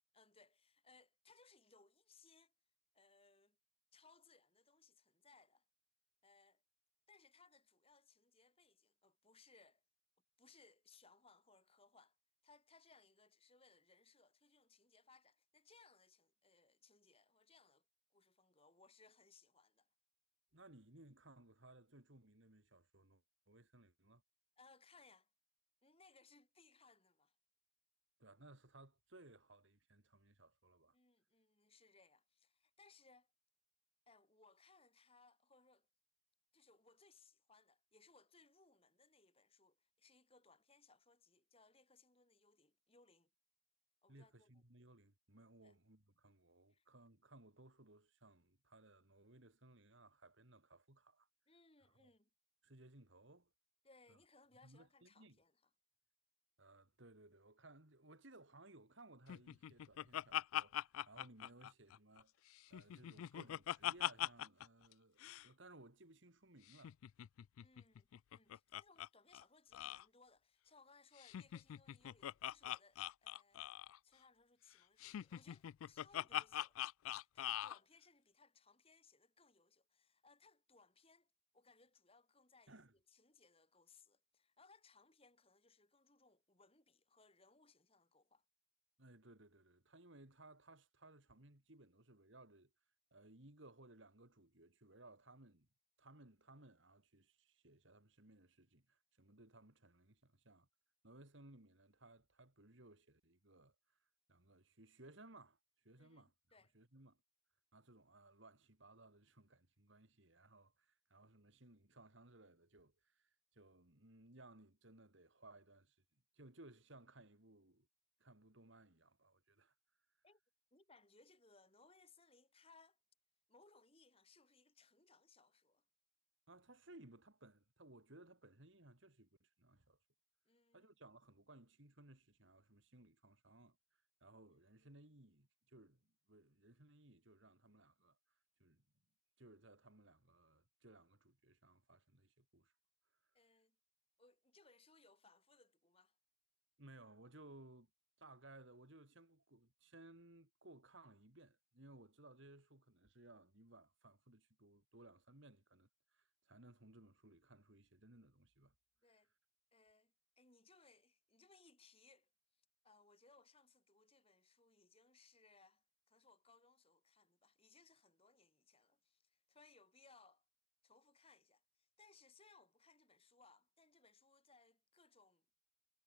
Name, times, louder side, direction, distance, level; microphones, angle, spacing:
voice 1, 0.1-2.5 2.9-3.6 3.9-5.6 6.2-6.6 7.1-9.8 10.4-12.2 12.4-17.8 18.1-19.9 24.6-25.3 25.8-27.3 30.9-33.3 34.1-35.9 36.5-43.3 44.0-44.5 45.6-45.8 46.7-46.9 51.5-52.3 53.8-55.6 67.6-68.1 68.3-73.7 74.0-76.8 77.1-82.8 83.1-88.4 106.0-106.7 120.2-120.4 120.7-123.0 123.5-125.8 130.5-130.9 143.3-143.8 144.2-146.2 159.0-159.3 159.7-162.3 162.8-170.4 170.8-175.4, left 4 dB, 30° left, 5.9 m, -68 dB
voice 2, 20.5-24.2 28.2-30.9 44.1-51.3 51.8-52.1 52.6-53.5 54.1-54.2 54.6-55.4 56.6-62.3 62.7-66.9 82.7-82.9 89.0-92.7 93.1-95.7 96.0-100.7 101.0-103.7 104.3-105.6 105.8-106.3 106.7-107.2 107.7-116.0 116.3-117.9 118.2-119.7 126.5-130.0 130.7-133.8 134.2-138.2 138.6-138.8 139.4-142.7 146.8-147.9 148.2-158.7, right 2 dB, 65° right, 3.2 m, -62 dB
Laughter, 59.3-62.2 62.6-64.7 64.9-65.0 65.2-65.5 66.7-69.1 69.3-69.4 69.7-70.0 71.2-74.0 75.0-77.8, left 12 dB, 90° left, 0.3 m, -43 dB
head